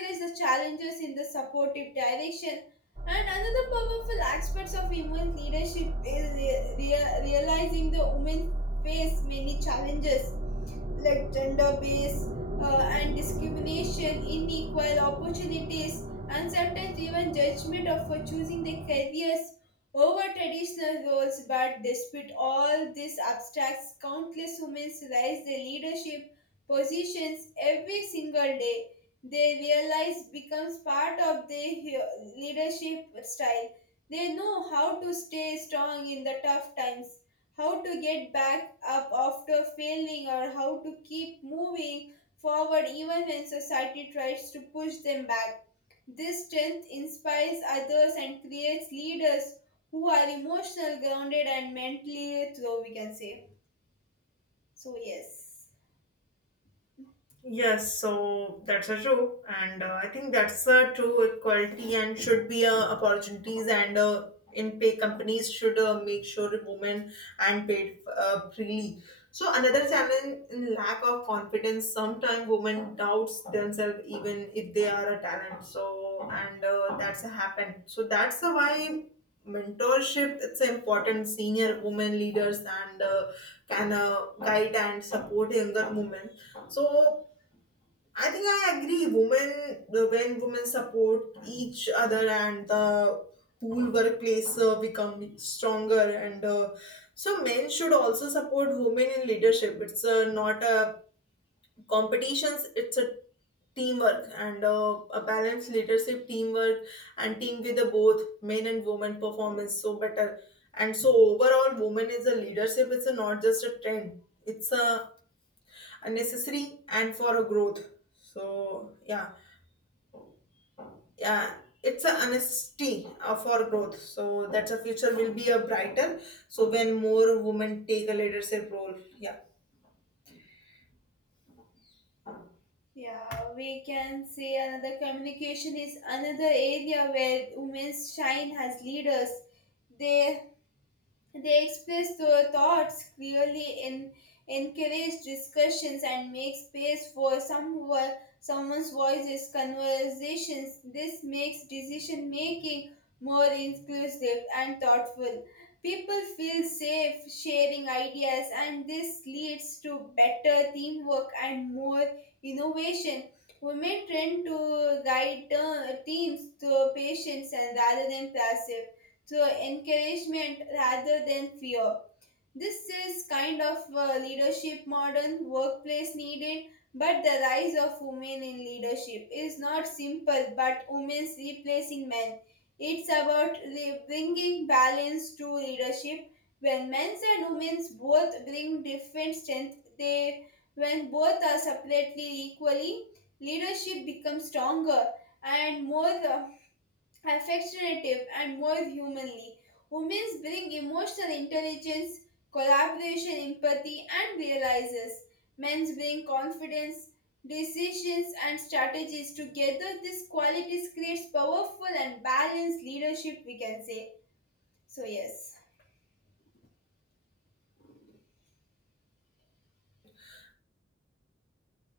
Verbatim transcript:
is the challenges in the supportive direction. And another powerful aspects of women leadership is re- rea- realizing the women face many challenges like gender-based uh, and discrimination, unequal opportunities, and sometimes even judgment of for choosing their careers over traditional roles. But despite all these abstracts, countless women rise their leadership positions every single day. They realize becomes part of their he- leadership style. They know how to stay strong in the tough times, how to get back up after failing, or how to keep moving forward even when society tries to push them back. This strength inspires others and creates leaders who are emotional, grounded, and mentally through, we can say. So, yes. Yes, so that's a true, and uh, I think that's a true equality and should be uh, opportunities and uh, in pay companies should uh, make sure women and paid uh, freely. So another challenge in lack of confidence. Sometimes women doubts themselves even if they are a talent. So and uh, that's a happen. So that's a why mentorship it's important. Senior women leaders and uh, can uh, guide and support younger women so I think I agree. Women, the when women support each other and the whole workplace uh, become stronger. And uh, so men should also support women in leadership. It's uh, not a competitions. It's a teamwork and uh, a balanced leadership teamwork and team with the both men and women performance so better and so overall women is a leadership it's a not just a trend it's a a necessary and for a growth so yeah yeah it's a honesty uh, for growth so that's a future will be a brighter so when more women take a leadership role yeah Yeah, we can say another communication is another area where women shine as leaders. They They express their thoughts clearly and encourage discussions and make space for some vo- someone's voices, conversations. This makes decision making more inclusive and thoughtful. People feel safe sharing ideas, and this leads to better teamwork and more innovation. Women tend to guide uh, teams through patience and rather than passive through encouragement rather than fear. This is kind of uh, leadership modern workplace needed, but the rise of women in leadership is not simple but women's replacing men. It's about re- bringing balance to leadership. When men's and women's both bring different strength, they when both are separately equally, leadership becomes stronger and more uh, affectionate and more humanly. Women bring emotional intelligence, collaboration, empathy, and realizes. Men bring confidence, decisions, and strategies. Together, these qualities creates powerful and balanced leadership, we can say. So, yes.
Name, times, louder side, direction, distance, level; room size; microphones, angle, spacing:
voice 1, 0.0-2.6 3.1-8.4 8.8-10.3 11.0-12.1 12.6-15.9 16.3-19.4 19.9-26.2 26.7-28.8 29.2-33.7 34.1-37.0 37.6-42.0 42.4-45.5 46.1-49.5 49.9-53.4 54.8-55.2 133.0-139.3 140.0-140.4 141.3-144.1 144.5-148.1 148.5-152.8 153.2-162.1 162.4-163.2 163.6-168.9 169.3-172.0 172.5-176.6 176.9-182.3 182.8-186.2 186.6-189.7 190.0-190.4 190.8-193.0 193.4-195.1 195.4-196.5 197.2-199.5 199.9-202.1 202.5-205.1 205.6-207.0 207.4-214.0 214.9-215.3, left 1 dB, 55° left, 2.8 m, -30 dB
sound 1, 3.0-19.0, right 1 dB, 35° right, 1.4 m, -33 dB
voice 2, 57.4-79.0 79.5-87.2 88.1-93.2 93.6-100.9 101.9-103.1 103.8-110.4 110.7-114.2 114.5-115.1 115.7-117.9 118.4-119.3 120.1-120.3 120.8-129.4 132.3-132.4 220.2-220.4, equal, 30° left, 3.8 m, -28 dB
13.5 x 5.3 x 5.9 m
head